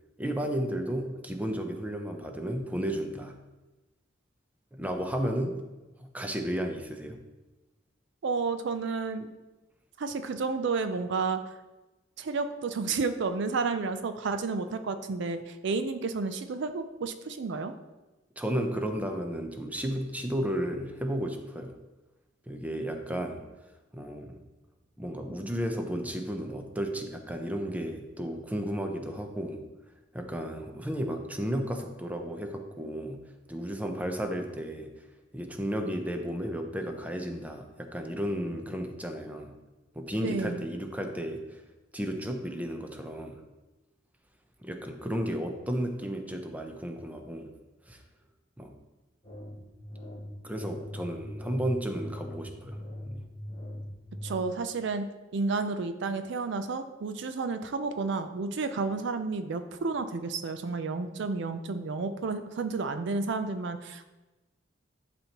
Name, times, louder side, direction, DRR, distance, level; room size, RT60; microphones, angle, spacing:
voice 1, 0.2-3.4 4.7-5.6 6.0-7.2 18.4-21.7 22.5-23.4 23.9-24.4 25.0-29.6 30.1-33.2 33.5-35.1 35.3-39.6 39.9-41.6 41.9-43.4 44.6-47.5 47.9-48.0 48.6-48.8 50.4-52.8 53.1-53.3, equal, 10° right, 4 dB, 0.6 m, -33 dB
voice 2, 8.2-9.3 10.0-11.5 12.2-17.7 40.2-40.6 54.2-55.1 55.3-64.1, right 4 dB, 65° right, 9 dB, 0.4 m, -31 dB
sound 1, 49.2-54.4, left 1 dB, 25° left, 2.3 m, -41 dB
11.0 x 4.2 x 2.9 m, 1.1 s
head